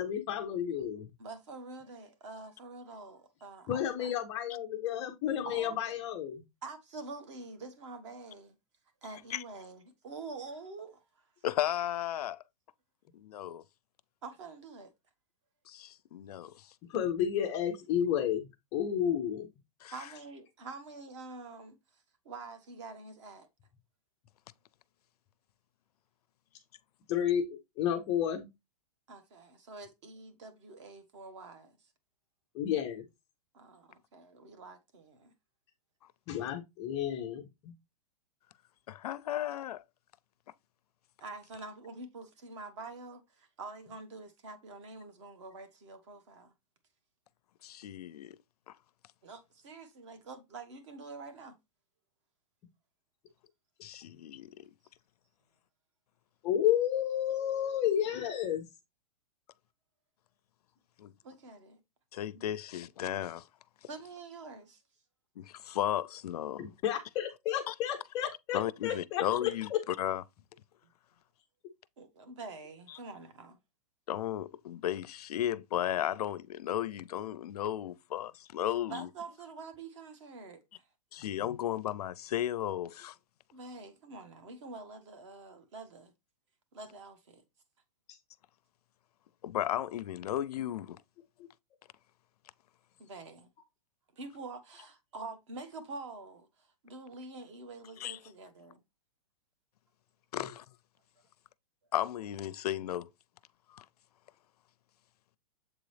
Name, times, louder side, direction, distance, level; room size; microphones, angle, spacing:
voice 1, 0.0-1.1 3.7-6.4 16.9-19.5 27.1-28.5 32.5-33.1 36.3-37.7 56.4-58.6 66.6-69.8 88.1-88.2 91.4-91.5 100.4-100.5, left 10 dB, 15° left, 0.4 m, -31 dB
voice 2, 1.2-4.1 5.4-5.8 6.6-8.6 9.0-11.3 14.2-14.9 19.9-23.5 29.1-31.9 33.5-35.3 41.2-46.5 49.2-51.6 61.2-61.8 63.9-64.8 72.0-73.6 78.9-80.9 83.5-86.1 86.7-87.4 93.0-93.5 94.2-98.8, right 3 dB, 50° right, 1.4 m, -46 dB
voice 3, 11.4-12.4 13.1-13.6 15.7-16.7 19.8-19.9 36.3-36.4 38.9-39.8 47.6-48.4 48.7-48.8 53.8-54.7 61.0-61.1 62.1-63.5 65.4-66.6 67.7-67.8 68.5-70.2 72.9-73.0 74.1-79.1 81.1-83.2 89.4-91.0 98.0-98.2 100.3-100.7 101.9-103.1 103.7-103.8, left 11 dB, 90° left, 0.5 m, -35 dB
7.5 x 3.9 x 3.3 m
supercardioid pair, 175°, 19 cm